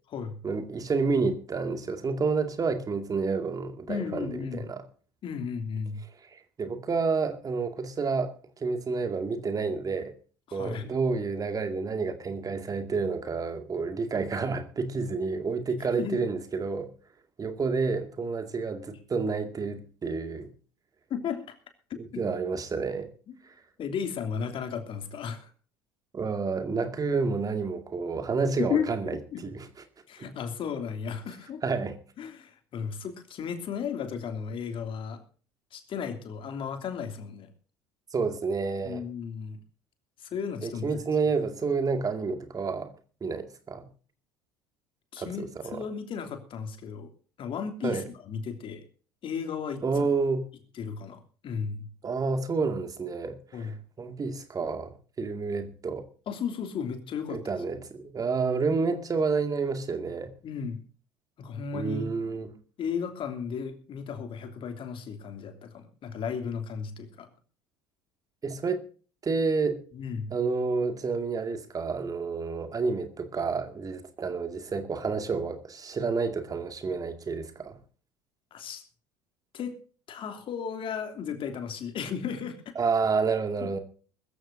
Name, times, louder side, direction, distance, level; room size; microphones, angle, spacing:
voice 1, 0.4-4.8 6.6-8.3 8.6-10.1 10.5-16.9 17.4-20.5 22.0-23.1 23.4-23.5 26.1-29.7 30.2-30.3 31.6-32.0 38.1-39.0 40.6-42.9 43.2-43.8 45.2-45.8 47.8-48.1 49.8-50.5 52.0-53.4 54.0-54.9 55.2-56.1 57.3-60.3 61.7-62.5 68.4-68.8 69.2-69.8 70.3-77.8 82.8-83.8, right 4 dB, 30° right, 2.3 m, -29 dB
voice 2, 3.9-4.7 5.2-6.0 10.5-10.9 16.0-16.2 21.1-21.5 21.9-22.2 23.3-23.4 23.8-25.5 28.7-29.4 30.1-31.6 32.2-35.2 35.7-37.5 38.8-39.6 40.2-41.0 45.1-47.1 47.4-48.8 49.2-50.1 50.7-51.9 53.5-53.7 56.3-57.5 58.7-58.8 60.4-60.8 61.4-62.1 62.8-67.3 69.9-70.3 78.5-78.8 79.5-79.8 80.1-82.7 83.6-83.8, left 6 dB, 45° left, 3.0 m, -34 dB
22.0 x 14.5 x 2.7 m
figure-of-eight pair, 65°, 12 cm